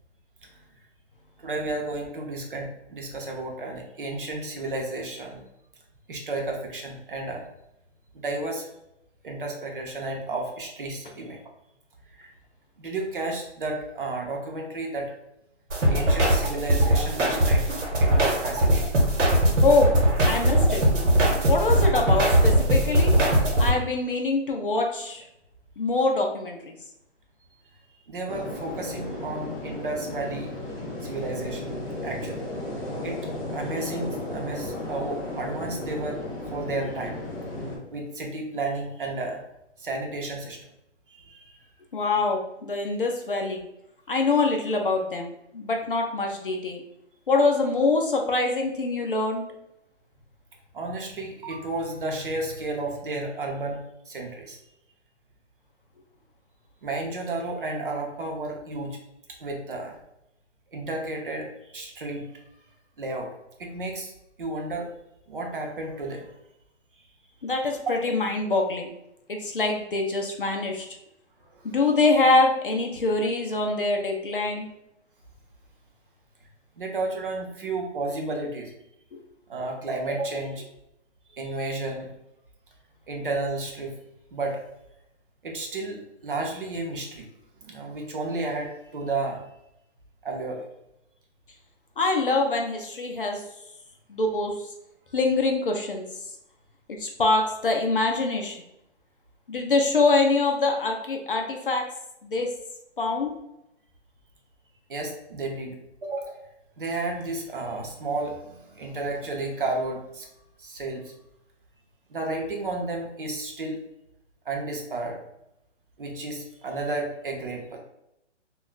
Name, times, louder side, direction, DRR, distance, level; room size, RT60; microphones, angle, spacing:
voice 1, 1.4-5.4 6.1-7.5 8.1-8.7 9.2-11.4 12.2-12.3 12.8-15.1 15.9-17.7 18.0-18.9 28.1-30.5 31.0-31.7 32.0-32.4 33.0-33.2 33.5-36.2 36.5-37.2 37.9-39.4 39.8-40.6 41.1-41.6 50.7-54.6 56.8-59.0 59.4-60.0 60.7-62.3 63.0-63.3 63.6-64.1 64.4-64.9 65.3-66.3 67.9-68.0 71.5-71.8 76.8-78.7 79.5-80.6 81.3-82.1 83.1-84.0 84.3-84.6 85.4-87.3 87.6-89.5 90.2-90.6 104.9-106.4 106.8-110.3 110.6-111.1 112.1-113.8 114.5-115.2 116.0-117.8, right 2 dB, 50° right, 1 dB, 0.6 m, -32 dB
sound 1, 15.7-23.7, right 1 dB, 75° right, 1.0 m, -20 dB
voice 2, 20.3-20.8 21.5-23.1 23.6-25.2 25.8-26.7 41.9-43.6 44.1-46.8 47.3-49.4 67.4-68.9 69.3-71.0 71.6-74.7 79.1-79.2 92.0-93.4 94.1-94.6 95.1-96.1 96.9-98.6 99.5-101.8 102.2-102.5 103.0-103.3, left 3 dB, 50° left, 2 dB, 0.4 m, -24 dB
sound 2, 28.3-37.8, left 1 dB, 30° left, 0.9 m, -34 dB
2.3 x 2.1 x 3.7 m, 0.82 s
hypercardioid pair, 175°, 36 cm